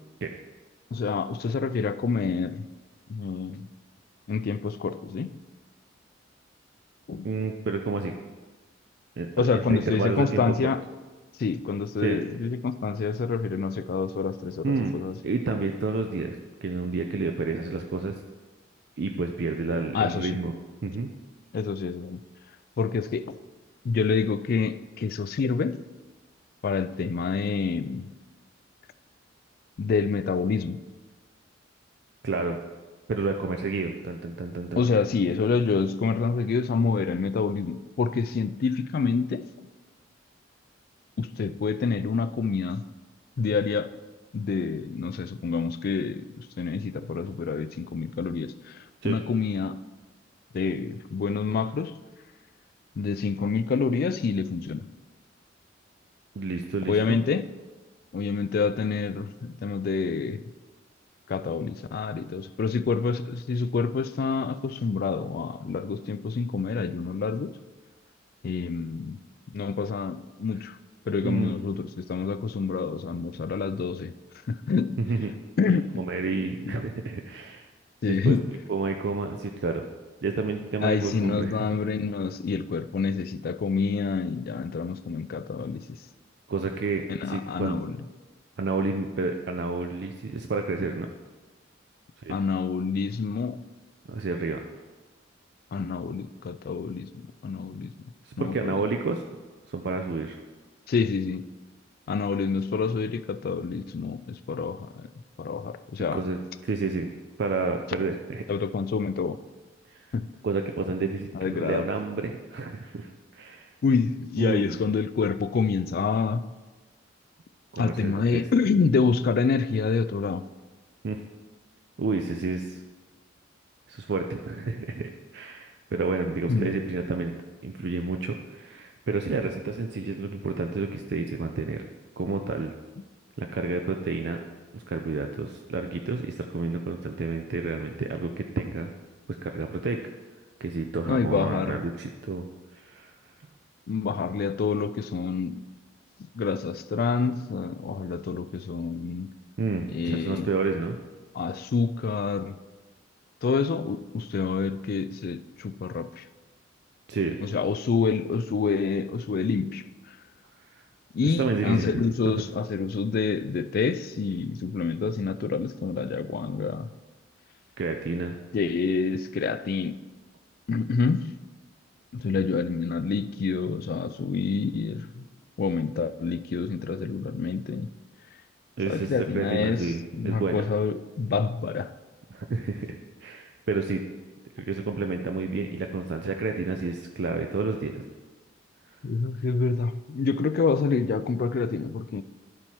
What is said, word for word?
¿Qué? O sea, usted se refiere a comer eh, en tiempos cortos, ¿sí? Mm, pero ¿cómo así? Eh, O sea, ¿En cuando usted dice intervalos de tiempo constancia, corto? sí, cuando usted Sí. dice constancia se refiere, no sé, cada dos horas, tres horas o Mm, cosas así. Y también todos los días, que no un día que le dé pereza hacer las cosas y pues pierde la- Ah, el eso sí, ritmo. Ujú. eso sí, eso sí. Porque es que yo le digo que, que eso sirve para el tema de, del metabolismo. Claro, pero lo de comer seguido, tan, tan, tan, tan, O tan. sea, sí, eso lo yo es comer tan seguido, es a mover el metabolismo. Porque científicamente usted puede tener una comida diaria de, no sé, supongamos que usted necesita para superar cinco mil calorías, una Sí. comida de buenos macros de cinco mil calorías y le funciona. Listo, listo. Obviamente, obviamente va a tener temas de catabolizar y todo eso, pero si, cuerpo es- si su cuerpo está acostumbrado a largos tiempos sin comer, ayunos largos, em, no pasa mucho. Pero digamos Mm. nosotros que estamos acostumbrados a almorzar a las doce. Comer y después Sí. coma y coma, sí, claro. Ya también tema de Ahí sí nos costumbre. da hambre y, nos- y el cuerpo necesita comida y ya entramos como en catabolisis, Cosa en que sí, a- cuando anabol- anabolismo, pero anabolisis es para crecer, ¿no? Sí, anabolismo, hacia arriba. anaboli- catabolismo, anabolismo. Es No me porque acuerdo. anabólicos son para subir. Sí, sí, sí. Anabolismo es para subir y catabolismo es para bajar, para bajar. O sea, Cosa, sí, sí, sí, para se perder. autoconsume todo, Cosa que pasa en déficit, a que le da un degradar. hambre. Uy, y ahí es cuando Uy, el cuerpo comienza a- al comerse tema lo que de, es. de buscar energía de otro lado. Mm. Uy, sí, sí, es, eso es fuerte. Pero bueno, digamos que la Mm. disciplina también influye mucho. Pero sí, la receta sencilla es lo que importante es lo que usted dice, mantener como tal la carga de proteína, los carbohidratos larguitos y estar comiendo constantemente realmente algo que tenga pues carga proteica. Quesito, No, y jamón, bajar, arrocito. bajarle a todo lo que son grasas trans, a- bajarle a todo lo que son Mm, esas son las eh, peores, ¿no? azúcar, todo eso, u- usted va a ver que se chupa rápido. O sea, Sí, o sube, o sube, o sube limpio. eso también Y es hacer difícil. usos, hacer usos de, de tés y suplementos así naturales como la ayahuasca, Creatina. que es creatina. Ujú. Eso le ayuda a eliminar líquidos, a subir o aumentar líquidos intracelularmente. Esa Es, esa creatina creatina es sí, es una buena. cosa bárbara. Pero sí, creo que eso complementa muy bien y la constancia de creatina sí es clave todos los días. Eso sí es verdad. Yo creo que va a salir ya a comprar creatina porque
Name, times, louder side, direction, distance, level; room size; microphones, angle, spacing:
voice 1, 0.9-2.7 3.1-3.7 4.3-5.3 7.1-7.3 9.4-10.8 11.4-15.1 19.9-20.3 21.5-22.2 22.8-23.4 23.8-25.8 26.6-28.1 29.8-30.8 34.8-39.4 41.2-42.8 43.4-43.9 44.3-46.3 46.6-48.5 49.0-49.8 50.5-52.0 53.0-54.8 56.9-57.4 58.1-60.4 61.3-67.5 68.4-69.2 69.5-70.7 71.1-74.1 74.5-75.0 75.6-76.0 76.7-76.8 78.0-78.5 80.8-85.8 87.1-87.9 92.3-93.6 95.7-97.1 97.4-97.9 98.4-98.8 100.9-101.4 102.1-105.1 105.4-106.2 108.5-109.4 110.1-110.3 111.3-111.9 113.8-116.4 117.8-120.4 126.5-126.7 141.1-141.8 143.9-145.6 146.3-149.3 149.9-150.5 151.4-152.5 153.4-156.2 157.5-159.8 161.1-166.9 168.5-170.0 170.7-171.3 172.1-175.3 175.6-177.9 178.9-179.8 180.2-181.9 189.0-192.2, left 5 dB, 50° left, 0.3 m, -27 dB
voice 2, 7.2-8.2 9.2-10.6 12.0-12.2 14.6-14.9 15.2-16.4 16.6-18.2 19.0-20.5 20.8-21.1 32.2-32.6 33.1-34.9 49.0-49.2 56.4-57.2 71.2-71.5 75.0-75.3 75.7-77.7 78.1-78.4 78.7-79.8 80.2-81.7 86.5-87.8 88.6-91.1 92.2-92.4 94.1-94.7 98.2-99.2 99.7-100.4 106.1-106.4 106.6-107.1 107.4-108.4 109.9-110.0 110.4-113.7 114.4-114.9 117.7-118.5 121.0-121.2 122.0-122.8 123.9-127.3 127.6-131.8 132.2-132.7 133.4-134.4 134.7-138.9 139.4-140.0 140.6-142.5 142.7-143.1 149.6-151.0 157.1-157.4 160.7-160.8 161.2-162.5 167.8-168.3 178.8-180.7 182.3-184.0 184.6-188.0, right 3 dB, 60° right, 0.4 m, -30 dB
11.5 x 4.3 x 4.5 m
head